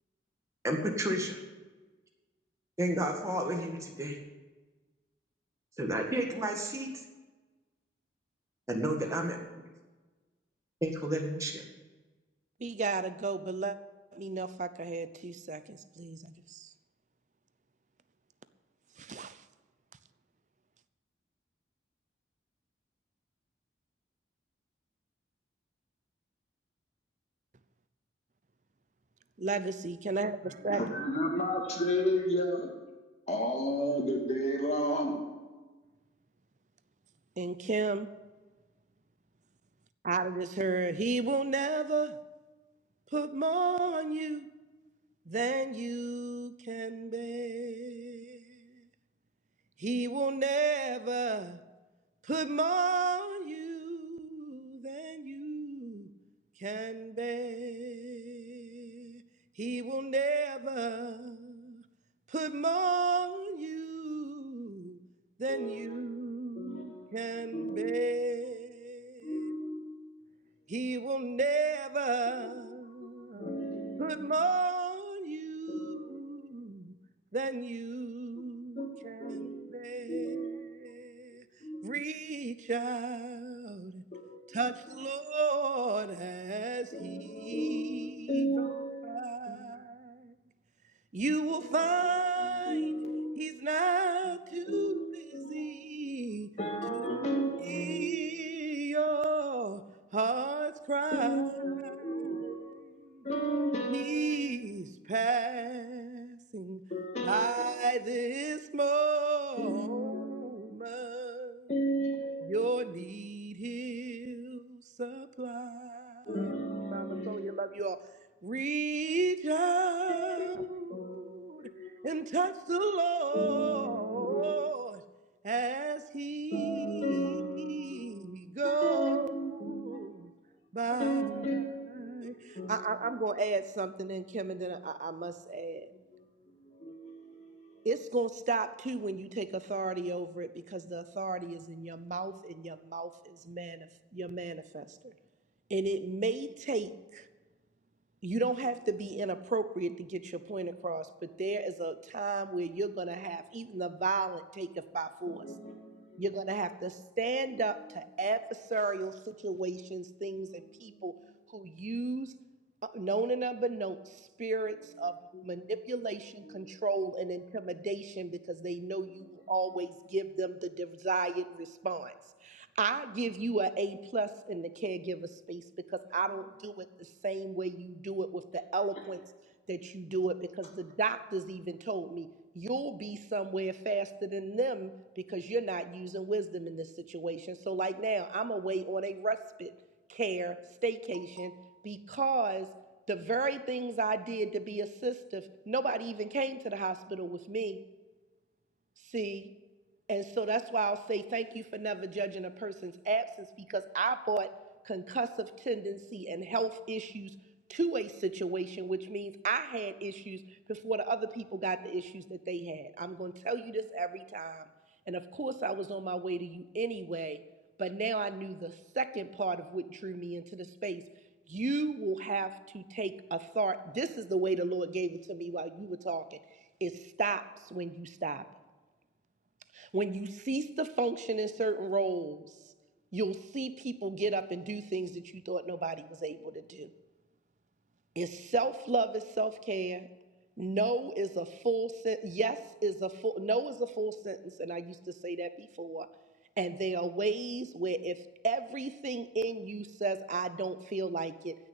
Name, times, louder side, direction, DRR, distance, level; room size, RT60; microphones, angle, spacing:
voice 1, 0.6-1.4 2.8-4.2 5.8-6.9 8.7-9.4 10.8-11.6, right 1 dB, 15° right, 2 dB, 1.9 m, -31 dB
voice 2, 12.6-13.8 14.1-16.7 19.0-19.4 29.4-30.8 37.4-38.1 40.0-42.2 43.1-44.5 45.3-48.8 49.8-51.6 52.2-56.1 56.6-59.2 59.6-61.8 62.3-65.0 65.4-69.4 70.7-73.6 74.0-77.0 77.3-81.4 81.8-84.0 84.5-88.7 89.0-90.3 91.1-92.9 93.4-96.5 96.9-99.8 100.1-101.5 101.8-102.6 102.8-103.2 103.9-106.8 107.2-111.7 112.4-116.4 116.9-118.0 118.4-121.7 122.0-125.0 125.4-130.3 130.7-131.6 131.9-135.9 137.8-145.1 145.7-147.2 148.2-154.7 154.9-155.5 156.2-161.1 161.5-162.3 162.8-172.1 172.4-175.6 175.9-179.2 179.7-182.3 182.5-189.7 190.1-192.7 193.1-197.8 199.1-199.5 200.1-204.5 204.8-207.3 207.7-210.4 210.7-214.7 215.1-217.4 217.8-221.0 221.5-226.4 226.8-228.4 229.7-232.5 233.1-236.9 238.2-240.1 240.6-246.1 246.6-251.5, right 3 dB, 45° right, 14 dB, 0.6 m, -33 dB
voice 3, 30.7-32.7 33.3-35.2 65.5-66.0 66.6-67.9 69.2-69.9 72.4-72.5 72.8-73.1 73.4-74.3 75.7-76.3 78.8-79.7 80.0-80.5 81.6-82.0 84.1-84.7 86.9-89.2 89.5-89.6 91.6-93.4 94.7-95.1 95.3-95.7 96.6-98.3 101.1-102.8 103.2-104.4 106.9-107.8 109.6-110.8 111.7-112.5 116.3-117.5 120.1-121.9 123.3-124.5 126.5-128.1 128.6-130.1 131.0-131.7 132.0-132.8 136.1-136.3 136.6-137.7 155.3-156.2 160.8-161.0 165.3-165.4 166.0-166.1 167.1-167.2 169.2-169.3, right 1 dB, 35° left, 1 dB, 2.5 m, -34 dB
15.5 x 6.6 x 8.8 m, 1.2 s
head